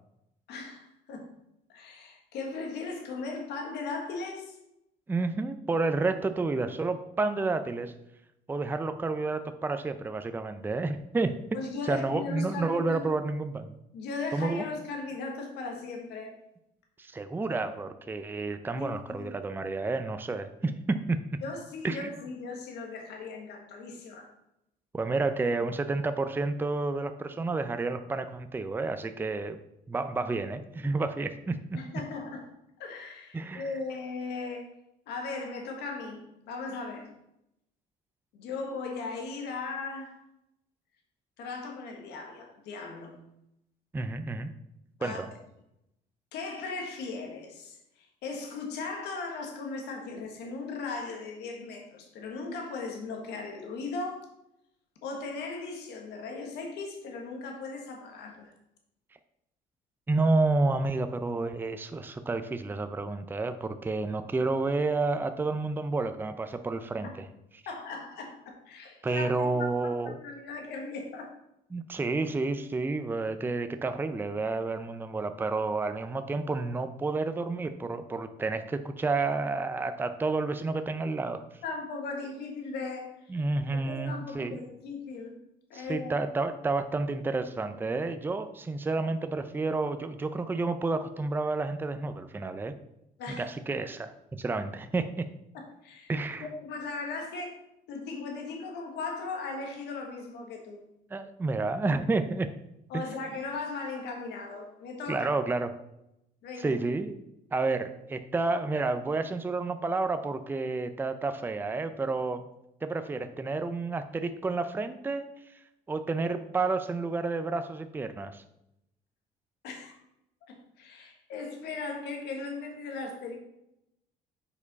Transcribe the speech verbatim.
¿Qué prefieres comer pan de dátiles? Ujú, por el resto de tu vida, solo pan de dátiles o dejar los carbohidratos para siempre, básicamente, ¿eh? Pues O yo sea, no, dejaría los no, no volver a probar carbohidratos, ningún pan. yo ¿Cómo, dejaría los cómo? carbohidratos para siempre. Segura, porque están buenos los Sí, carbohidratos, María, ¿eh? No sé. yo sí, yo sí, yo sí los dejaría encantadísima. Pues mira que un setenta por ciento de las personas dejarían los panes contigo, ¿eh? Así que va- vas bien, ¿eh? Vas bien. Eh, a ver, me toca a mí. Vamos a ver. Yo voy a ir a trato con el diablo. Diablo. Ujú, ujú. A Cuéntame. ver, ¿qué prefieres? ¿Escuchar todas las conversaciones en un radio de diez metros, pero nunca puedes bloquear el ruido? ¿O tener visión de rayos X, pero nunca puedes apagarla? No, amiga, pero eso, eso está difícil esa pregunta, ¿eh? Porque no quiero ver a, a todo el mundo en bola que me pase por el frente. La misma Pero personalidad que mía. sí, sí, sí, eh, que, que está horrible ver, ver el mundo en bola, pero al mismo tiempo no poder dormir por, por tener que escuchar a, a todo el vecino que tenga al lado. Está un poco difícil de... Está un Ujú, poquito sí, difícil. sí, Eh, está, está- está bastante interesante, ¿eh? Yo sinceramente prefiero, yo, yo creo que yo me puedo acostumbrar a ver a la gente desnuda al final, ¿eh? Así que esa, sinceramente. pues la verdad es que el cincuenta y cinco coma cuatro ha elegido lo mismo que tú. Mira, O sea que no vas mal encaminado. Me toca. claro, claro. Sí, Venga. sí. A ver, esta, mira, voy a censurar una palabra porque está, está fea, ¿eh? Pero, ¿qué prefieres? ¿Tener un asterisco en la frente o tener palos en lugar de brazos y piernas? Espera, que, que no he entendido el asterisco.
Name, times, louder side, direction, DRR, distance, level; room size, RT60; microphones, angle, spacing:
voice 1, 0.5-1.3 1.7-4.5 11.5-13.0 13.9-16.3 18.7-19.3 21.4-24.3 31.7-32.4 32.8-34.7 35.1-37.1 38.3-40.2 41.4-43.3 45.0-45.2 46.3-54.2 55.0-58.5 67.0-67.1 67.6-69.5 69.8-71.3 81.6-83.3 83.7-85.3 85.7-86.1 93.2-93.5 95.5-96.1 96.4-97.6 97.9-100.8 102.9-105.3 106.4-106.8 119.6-120.0 120.5-123.4, left 4 dB, 80° left, 2 dB, 1.4 m, -38 dB
voice 2, 5.1-7.9 8.5-11.4 11.8-13.8 14.3-14.6 17.0-21.2 21.8-22.1 24.9-29.6 29.9-31.6 33.3-33.7 43.9-44.5 45.0-45.3 60.1-67.3 69.0-70.2 71.7-81.4 83.3-84.6 85.7-92.7 93.3-95.3 96.1-96.5 101.1-102.5 102.9-103.0 105.1-105.7 106.6-107.2 107.5-112.5 112.8-115.3 115.9-118.4, right 3 dB, 10° right, 9 dB, 0.5 m, -30 dB
6.9 x 4.9 x 4.1 m, 0.84 s
cardioid pair, 110°, 17 cm